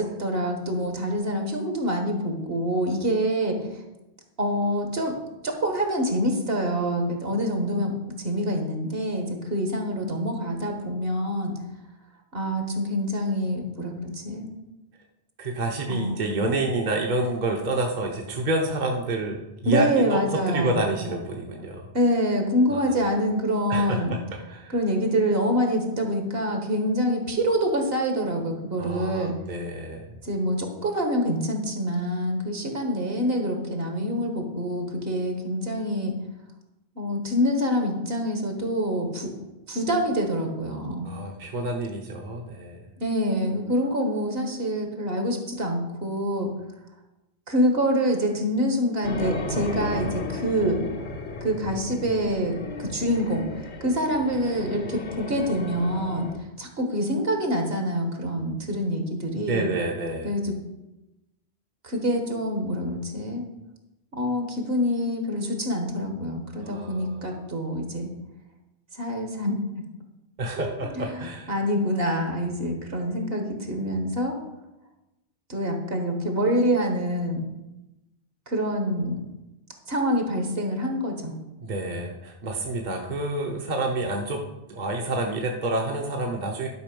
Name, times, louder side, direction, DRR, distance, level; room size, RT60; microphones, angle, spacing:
voice 1, 0.0-3.8 4.4-5.1 5.4-7.9 8.2-11.5 12.3-14.5 15.9-16.2 19.6-20.8 21.9-24.2 24.7-29.3 30.2-36.1 36.9-39.3 39.7-41.1 43.0-46.5 47.5-50.8 51.4-53.4 53.8-56.3 56.6-59.7 60.2-60.5 61.8-63.4 64.2-68.1 68.9-69.5 70.6-71.2 71.5-74.3 75.5-77.4 78.5-79.2 79.9-81.3, equal, 65° right, 3 dB, 1.7 m, -26 dB
voice 2, 15.4-21.9 22.7-23.0 23.7-24.2 24.5-24.7 28.8-30.2 41.0-42.9 59.4-60.3 66.6-67.4 70.4-71.5 81.6-84.4 84.7-86.7, right 2 dB, 50° right, 0 dB, 1.0 m, -29 dB
sound 1, 49.0-56.4, left 2 dB, 85° left, 1.3 m, -34 dB
11.0 x 5.2 x 5.2 m, 0.96 s
omnidirectional pair, 1.1 m